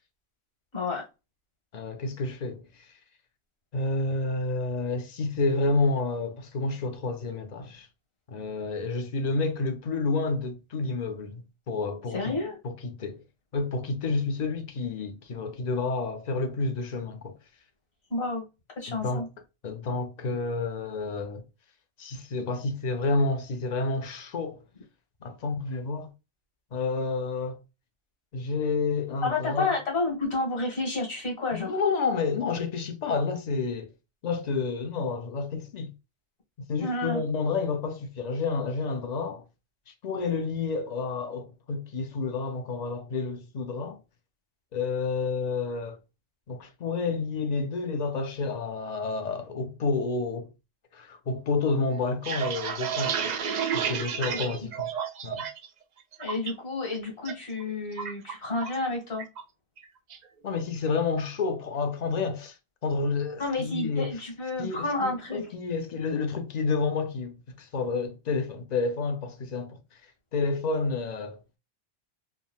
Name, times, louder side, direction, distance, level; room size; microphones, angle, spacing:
voice 1, 0.7-1.1 12.1-12.6 18.1-18.4 18.8-19.3 29.2-31.7 36.8-37.2 54.3-54.7 56.2-59.3 63.4-65.4, left 3 dB, 75° left, 1.7 m, -30 dB
voice 2, 1.7-2.6 3.7-7.9 8.3-12.4 12.6-13.2 13.5-17.3 18.9-19.3 19.6-21.4 22.0-24.6 25.2-26.1 26.7-27.6 28.3-29.7 31.5-33.9 34.2-35.9 36.7-39.4 39.9-44.0 44.7-46.0 46.5-50.5 50.9-53.3 53.7-54.9 55.2-55.4 60.4-62.6 62.8-64.1 64.6-69.8 70.3-71.4, left 4 dB, 50° left, 0.6 m, -29 dB
sound 1, 52.0-55.7 56.0-56.5 56.9-57.3 57.6-58.9 59.2-59.4 59.8-60.2, right 7 dB, 55° right, 0.5 m, -31 dB
3.6 x 2.1 x 2.3 m
omnidirectional pair, 1.1 m